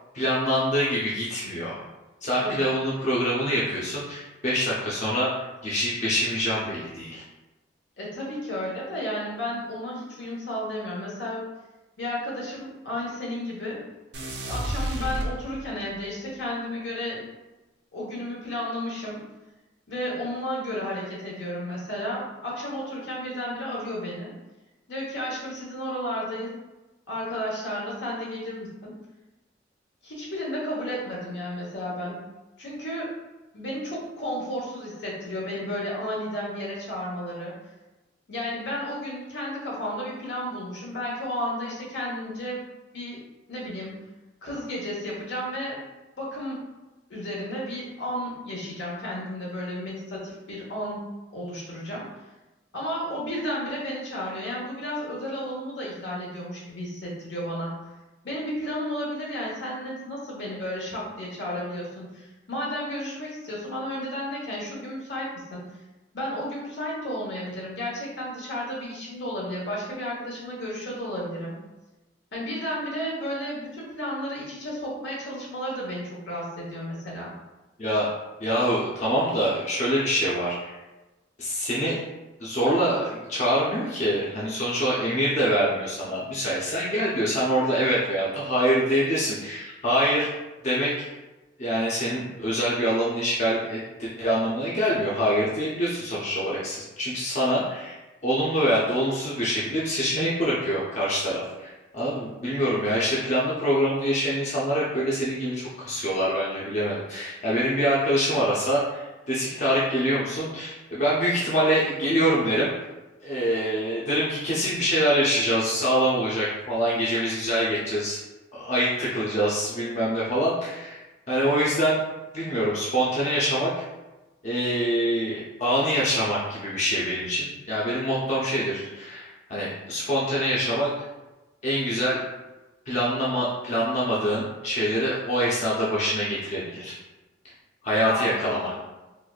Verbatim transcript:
planlandığı gibi gitmiyor. Sen Hı hı. pilavının programını yapıyorsun. beş dakika sonra yaşayıp yaşamayacağın belli değil. E tabii ki öyle de yani ben ona hiç uyum sağlayamıyorum. Mesela bir arkadaşım aynı senin gibi akşam ben otururken evde işte kendime göre o günümü planlamışım ve onunla göre hareket ediyorum mesela. Akşam otururken birdenbire arıyor beni. Diyor ki aşkım sizin oralardayız arkadaşlarla sen de gelir misin? Hiçbirinde kabul etmedim yani mesela ben. Çünkü beni çok konforsuz hissettiriyor beni böyle aniden bir yere çağırmaları. Yani ben o gün kendi kafamda bir plan bulmuşum. Belki o anda işte kendimce bir ne bileyim kız gecesi yapacağım ve bakım üzerine bir an yaşayacağım. Kendimde böyle meditatif bir an oluşturacağım. Ama o birdenbire beni çağırıyor. Yani bu biraz özel alanımı da ihlal ediyormuş gibi hissettiriyor bana. Benim bir planım olabilir yani. Sen ne- nasıl beni böyle şak diye çağırabiliyorsun? Madem görüşmek istiyorsun bana önceden de ki "Yani şu gün müsait misin? Ben o gün müsait de olmayabilirim. Gerçekten dışarıda bir işim de olabilir. Başka bir arkadaşımla görüşüyor da olabilirim. Hani birdenbire böyle bütün planları iç içe sokmaya çalışmaları da beni çok rahatsız ediyor mesela. Ya yahu tamam da şöyle bir şey var. Seni zorla çağırmıyor ki. Hani sonuç olarak emir de vermiyor sana. Müsaitsen gel diyor. Sen orada evet veyahut da hayır diyebilirsin. Hayır demek yani senin özel bir alanını işgal ettiği anlamına gelmiyor. Hayır diyebiliyorsun sonuç olarak. Çünkü sana olumlu veya da olumsuz bir şekilde bir seçenek bırakıyor karşı taraf. Anladın mı? Bilmiyorum ya işte planlı programlı yaşayan insanlar hep böyle senin gibi çok kasıyorlar bence bilemedim. Ya benim bir arkadaşım arasa desin ki Tarık geliyor musun? Ben büyük ihtimalle geliyorum derim. Ee, derim ki kesin bir şeyler yaşayacağız, sağlam olacak falan, gecemiz güzel geçeceğiz, ayık takılacağız bilmem ne falan. Yani o yüzden bilmiyorum, spontane yaşamak, ee, anı yaşamak gibi bir şey benim için. Yani benim mottom şeydir, hani spontane yaşamak en güzel planlama, planlamadığın şeyleri o esnada başına getirebilir. Hayatı yakalamak. Anladım.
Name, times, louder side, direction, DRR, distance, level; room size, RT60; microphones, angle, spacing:
voice 1, 0.1-1.8 2.2-5.3 5.6-7.2 77.8-78.0 78.4-80.8 81.4-82.0 82.4-90.3 90.6-90.9 91.6-98.0 98.2-112.7 113.2-118.2 118.5-121.0 121.3-122.0 122.3-123.8 124.4-131.1 131.6-132.2 132.9-136.9 137.8-138.8, equal, 40° left, -7 dB, 0.6 m, -25 dB
voice 2, 8.0-11.4 12.0-13.8 14.5-17.2 17.9-19.2 19.9-24.3 24.9-26.6 27.1-28.9 30.0-32.2 32.6-33.2 33.5-37.6 38.3-42.6 42.9-43.2 43.5-44.0 44.4-45.8 46.2-46.6 47.1-51.0 51.3-52.0 52.7-57.8 58.2-65.7 66.1-71.6 72.3-77.3 137.9-138.6, equal, 75° left, -4 dB, 1.2 m, -32 dB
sound 1, 14.1-15.9, right 1 dB, 65° right, 0.6 m, -31 dB
4.4 x 2.4 x 2.4 m, 1.1 s
head